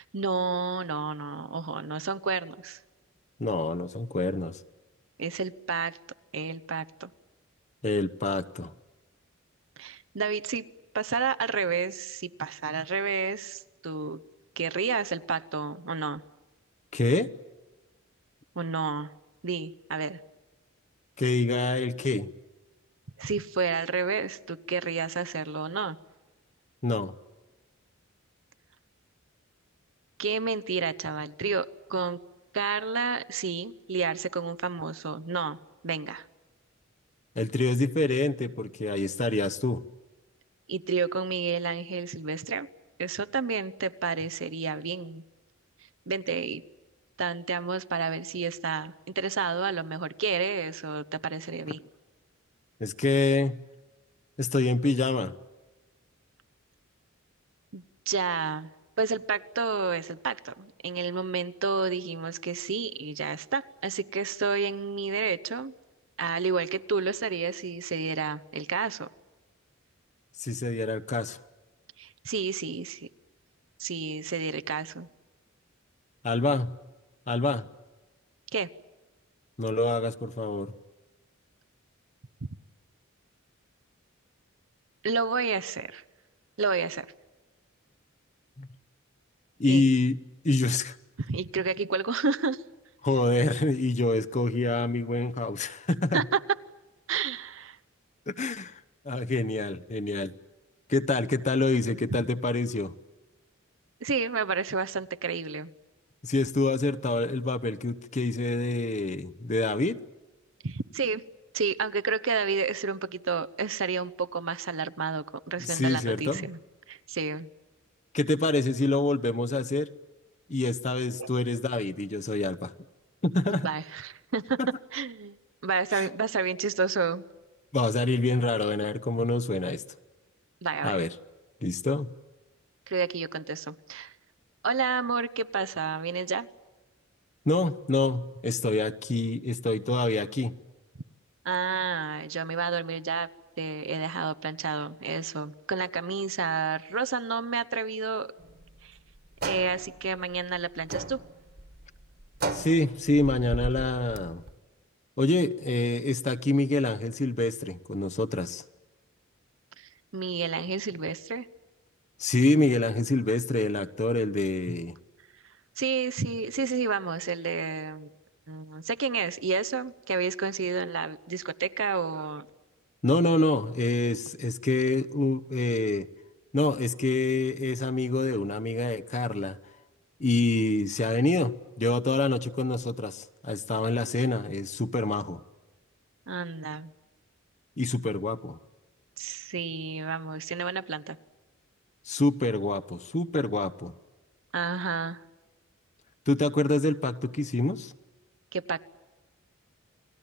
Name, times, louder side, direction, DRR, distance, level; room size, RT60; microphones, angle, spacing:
voice 1, 0.0-2.8 5.2-6.0 6.3-7.1 9.8-10.6 10.9-14.2 14.6-16.2 18.6-19.1 19.4-20.2 23.2-26.0 30.2-32.2 32.5-35.6 35.8-36.3 40.7-42.7 43.0-45.2 46.1-46.6 47.2-51.8 57.7-58.7 59.0-65.7 66.2-69.1 72.0-73.1 73.8-75.1 78.5-78.7 85.0-86.0 86.6-87.0 89.7-89.8 91.3-92.6 96.1-96.4 97.1-97.8 104.0-105.7 110.6-111.2 111.5-116.6 116.9-117.5 121.2-121.3 123.5-124.6 124.9-125.4 125.6-127.2 130.6-131.0 132.9-134.1 134.6-136.5 141.4-143.3 143.6-148.3 148.8-149.0 149.4-151.2 159.8-161.5 165.8-168.1 168.5-172.5 186.3-186.9 189.2-191.2 194.5-195.2 198.5-198.8, right 5 dB, 70° right, 15 dB, 0.9 m, -30 dB
voice 2, 3.4-4.6 7.8-8.7 16.9-17.3 21.2-22.3 26.8-27.1 37.4-39.8 52.8-53.6 54.4-55.3 70.4-71.4 76.2-76.8 77.3-77.7 79.6-80.7 88.6-88.7 89.6-90.2 90.4-91.0 93.0-96.2 98.3-98.8 99.0-100.3 100.9-102.9 106.2-110.0 115.6-116.5 118.1-119.9 120.5-122.7 123.2-123.7 124.6-124.7 125.9-126.1 127.7-129.8 130.8-131.1 131.6-132.1 137.5-140.6 152.5-154.4 155.2-158.6 162.2-165.0 173.0-176.1 176.5-179.6 180.2-185.4 187.8-188.6 192.0-193.9 196.3-197.9, left 2 dB, 35° left, 14 dB, 0.9 m, -26 dB
sound 1, 148.4-154.6, right 2 dB, 50° right, 1.8 m, -36 dB
29.5 x 20.0 x 9.1 m, 1.2 s
head